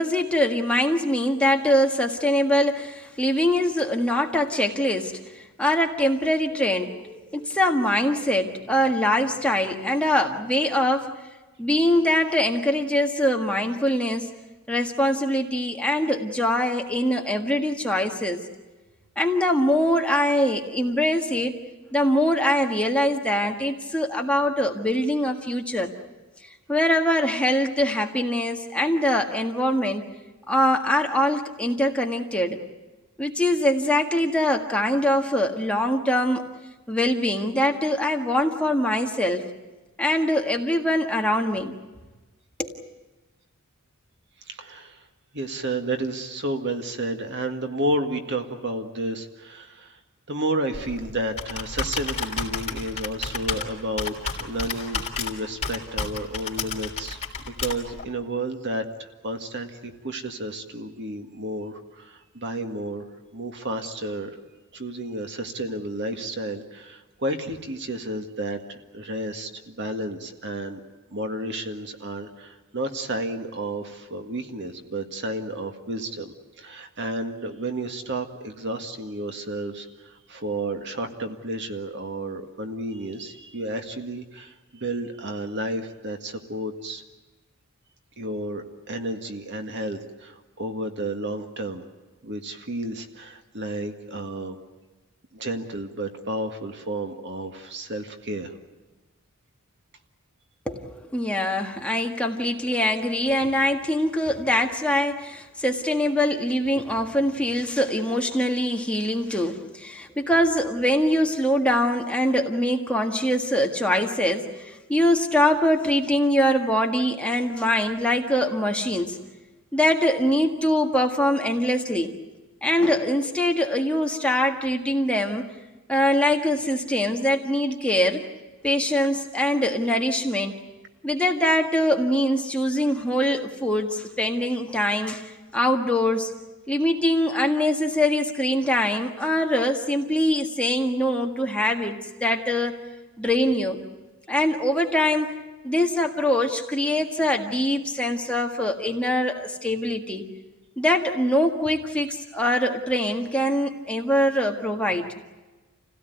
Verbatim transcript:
It reminds me that uh, sustainable living is not a checklist or a temporary trend. It's a mindset, a lifestyle, and a way of being that encourages uh, mindfulness, responsibility, and joy in everyday choices. And the more I embrace it, the more I realize that it's uh, about uh, building a future where our health, happiness, and the environment uh, are all interconnected, which is exactly the kind of long term well being that uh, I want for myself and uh, everyone around me. Yes, uh, that is so well said. And the more we talk about this, the more I feel that uh, sustainable living is also about learning to respect our own limits. Because in a world that constantly pushes us to be more, buy more, move faster, choosing a sustainable lifestyle quietly teaches us that rest, balance, and moderations are not sign of uh, weakness but sign of wisdom. And when you stop exhausting yourselves for short term pleasure or convenience, you actually build a life that supports your energy and health over the long term, which feels like a gentle but powerful form of self care. Yeah, I completely agree, and I think uh, that's why sustainable living often feels uh, emotionally healing too. Because when you slow down and make conscious uh, choices, you stop uh, treating your body and mind like uh, machines that need to perform endlessly, and instead uh, you start treating them uh, like uh, systems that need care, patience, and nourishment. Whether that uh, means choosing whole foods, spending time outdoors, limiting unnecessary screen time, or uh, simply saying no to habits that uh, drain you. And over time, this approach creates a deep sense of uh, inner stability that no quick fix or trend can ever uh, provide.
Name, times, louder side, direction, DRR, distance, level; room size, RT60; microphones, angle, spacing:
voice 1, 0.0-11.1 11.6-14.3 14.7-18.4 19.2-21.6 21.9-25.9 26.7-30.0 30.5-32.6 33.2-36.4 36.9-39.5 40.0-41.7 42.6-42.8 100.6-119.2 119.7-122.1 122.6-125.5 125.9-128.2 128.6-130.6 131.0-136.3 136.7-142.8 143.2-143.8 144.3-145.4 145.6-150.2 150.8-155.1, left 1 dB, 5° left, 2 dB, 1.7 m, -23 dB
voice 2, 44.5-45.1 45.3-50.0 50.3-58.9 59.2-63.1 63.3-64.4 64.7-70.8 71.1-87.0 88.2-91.9 92.2-94.6 95.3-98.6, right 1 dB, 55° right, 6 dB, 1.9 m, -31 dB
Computer keyboard, 50.7-58.0, left 4 dB, 30° left, 3.5 m, -32 dB
28.0 x 17.0 x 9.4 m, 1.2 s
head